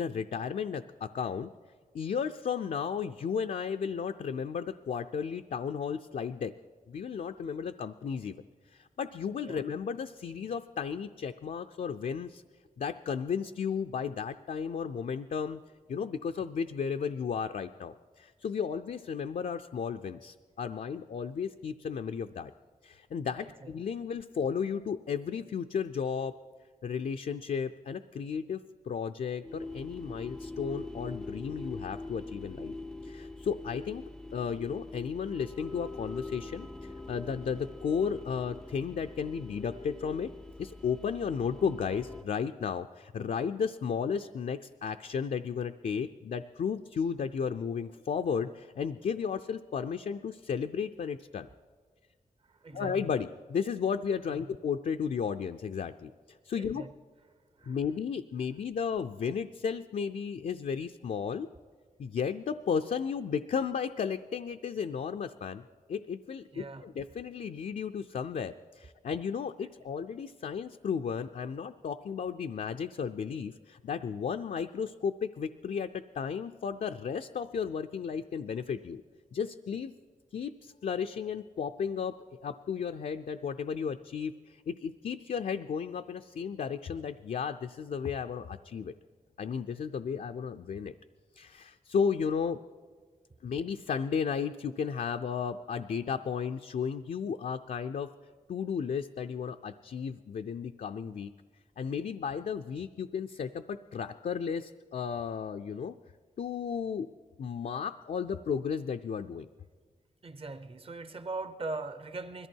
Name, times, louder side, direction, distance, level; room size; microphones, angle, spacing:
voice 1, 0.0-1.5 1.9-6.5 6.9-8.3 8.7-12.4 12.8-15.6 15.9-22.5 22.8-26.3 26.8-32.7 33.0-34.0 34.3-40.3 40.6-51.5 52.7-56.8 57.7-61.5 62.0-79.0 79.3-79.9 80.3-88.9 89.4-90.9 91.4-92.6 93.4-98.1 98.5-101.3 101.8-105.9 106.4-107.1 107.4-109.5, left 6 dB, 70° left, 0.4 m, -34 dB
sound 1, 29.4-42.2, left 2 dB, 5° left, 0.4 m, -43 dB
voice 2, 52.5-53.0 54.3-54.4 56.6-56.9 57.6-57.8 66.5-66.9 110.2-112.5, right 3 dB, 40° right, 0.9 m, -40 dB
21.0 x 14.0 x 4.6 m
wide cardioid pair, 85°, 14 cm